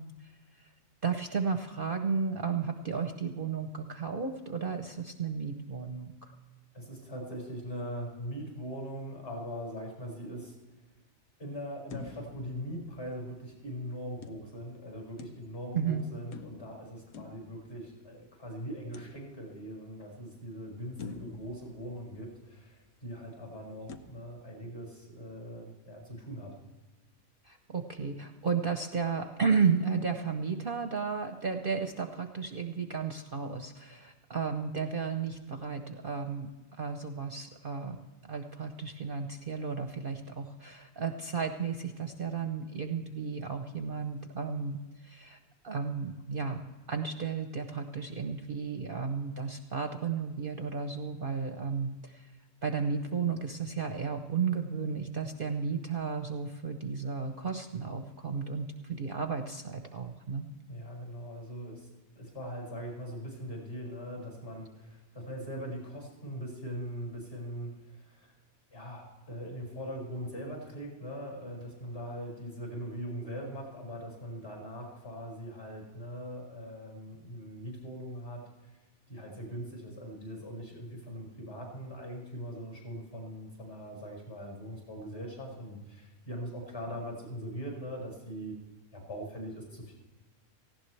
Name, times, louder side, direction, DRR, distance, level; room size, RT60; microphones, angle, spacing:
voice 1, 1.0-6.3 15.7-16.0 27.4-36.5 36.8-45.4 45.6-46.6 46.9-52.3 52.6-60.5, right 5 dB, 45° right, 5 dB, 0.9 m, -33 dB
voice 2, 6.7-10.5 11.4-26.6 60.7-68.3 68.7-78.4 79.1-88.5 88.9-89.9, equal, 45° left, -1 dB, 6.0 m, -41 dB
sound 1, 11.9-13.5 14.2-15.8 16.3-18.2 18.9-19.8 20.3-20.4 21.0-22.7 23.9-24.0, left 5 dB, 90° left, 1.3 m, -48 dB
18.0 x 16.0 x 3.3 m, 1.3 s
omnidirectional pair, 1.4 m